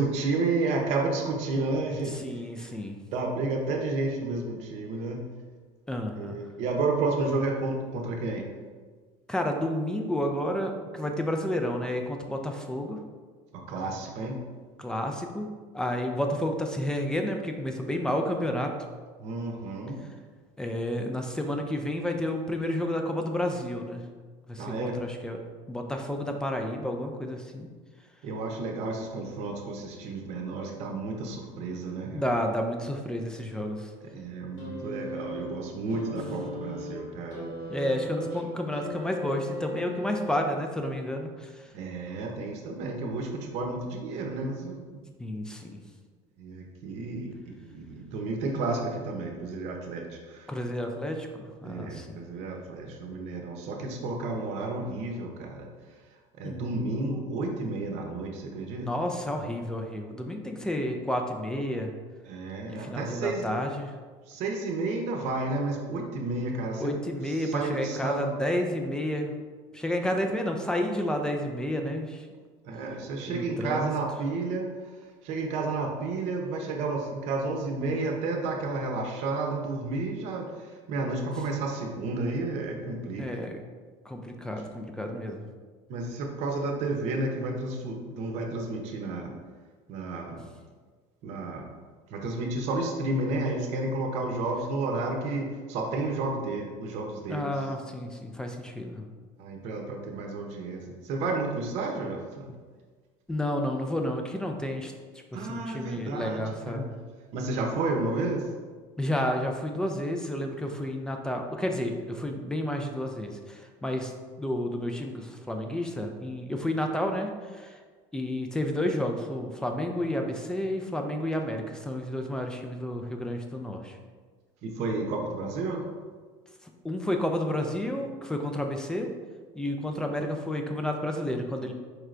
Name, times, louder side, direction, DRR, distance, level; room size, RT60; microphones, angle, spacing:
voice 1, 0.0-2.7 3.1-5.2 6.1-8.5 13.5-14.4 19.2-20.0 24.6-25.0 28.2-32.3 34.0-37.5 41.7-45.0 46.4-50.5 51.6-55.7 56.4-58.9 62.3-63.5 64.3-66.9 67.2-68.2 72.6-75.0 75.2-83.4 85.9-89.3 89.9-90.5 91.2-91.7 92.1-97.5 99.4-102.5 105.3-106.4 106.7-106.9 107.3-108.5 124.6-125.8, right 3 dB, 60° right, 2 dB, 0.7 m, -31 dB
voice 2, 2.1-2.9 5.9-6.4 9.3-13.0 14.8-15.5 15.7-18.7 20.6-24.0 24.5-25.4 25.7-27.7 32.1-33.9 37.7-41.7 45.2-45.8 50.5-52.2 56.4-56.9 58.8-61.9 62.7-63.9 66.8-69.3 69.7-72.3 73.2-73.9 83.2-83.6 84.1-85.5 97.3-99.0 103.3-104.9 105.3-106.9 109.0-114.1 114.4-117.8 118.1-124.0 126.8-129.1 129.6-131.7, left 1 dB, 5° left, 3 dB, 0.3 m, -31 dB
sound 1, 34.6-40.7 41.8-41.9, left 1 dB, 70° left, 1.2 m, -37 dB
4.4 x 3.2 x 2.5 m, 1.5 s
cardioid pair, 140°, 13 cm